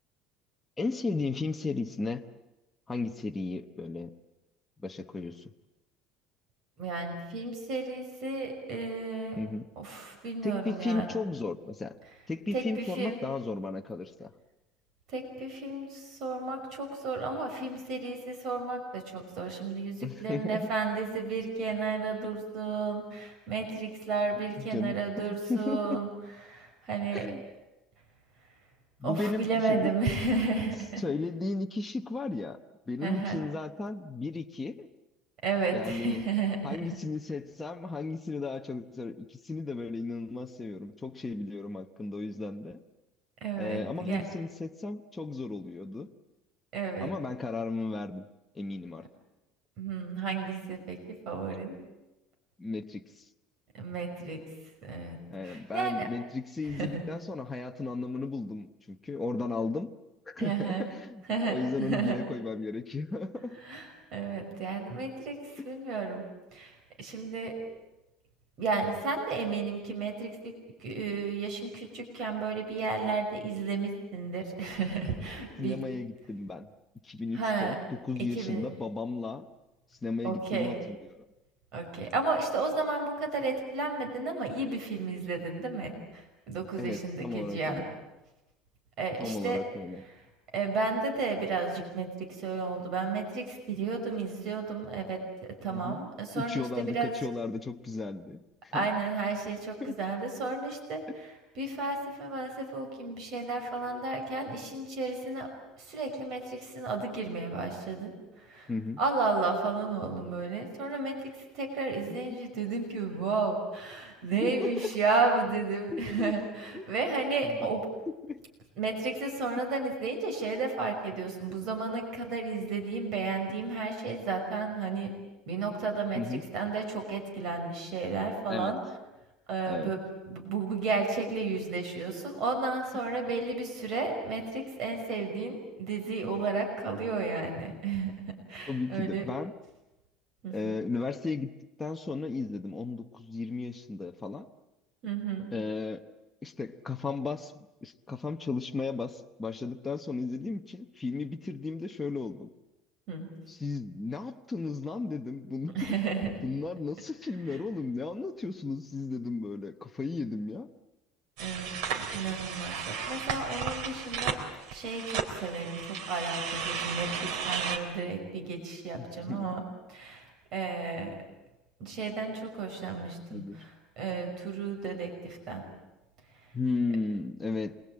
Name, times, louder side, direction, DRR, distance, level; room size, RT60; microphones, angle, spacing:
voice 1, 0.8-2.3 2.9-4.1 4.8-5.5 9.4-9.7 10.4-12.0 12.3-14.3 20.0-20.7 22.2-22.3 24.6-26.0 27.1-27.4 29.0-29.9 31.0-32.6 32.9-34.9 35.7-36.2 36.6-42.8 43.6-46.1 47.0-48.3 48.5-49.1 52.6-53.2 55.3-59.9 60.2-63.6 65.6-65.7 75.6-76.7 77.0-79.5 80.0-81.3 86.8-87.9 89.2-90.0 95.7-96.0 96.3-98.9 99.8-100.0 101.1-101.2 103.9-104.0 108.7-109.0 112.1-112.2 114.4-114.9 115.9-116.3 116.7-116.9 117.5-117.6 118.1-118.4 126.1-126.4 128.5-128.8 129.7-129.9 138.7-139.5 140.5-144.5 145.5-146.0 146.4-152.5 153.5-156.0 156.4-160.7 169.0-169.6 173.3-173.6 176.5-177.8, left 3 dB, 10° left, 4 dB, 0.9 m, -35 dB
voice 2, 6.8-9.4 9.8-11.1 12.5-13.2 15.1-26.1 26.5-27.3 29.0-31.0 33.0-33.4 35.4-36.9 43.4-44.2 46.7-47.1 49.8-51.0 51.3-51.8 53.8-54.4 54.8-56.1 56.7-57.0 60.4-60.9 61.3-62.2 63.6-66.2 66.5-67.6 68.6-70.5 70.8-75.8 77.3-77.8 78.3-78.6 80.2-80.8 81.7-87.8 89.0-89.6 90.5-95.2 95.6-97.1 98.7-105.5 105.8-108.1 108.4-108.7 109.0-117.8 118.8-125.1 125.5-128.8 129.5-130.0 130.3-138.1 138.5-139.3 140.4-140.8 145.0-145.5 153.1-153.3 155.7-156.3 157.5-157.6 161.4-164.4 164.7-169.6 169.9-171.1 171.8-175.6, right 4 dB, 40° right, 3 dB, 5.6 m, -33 dB
sound 1, 161.4-167.8, right 6 dB, 65° right, 3.6 m, -34 dB
27.0 x 22.5 x 8.8 m, 1.0 s
cardioid pair, 175°, 0 cm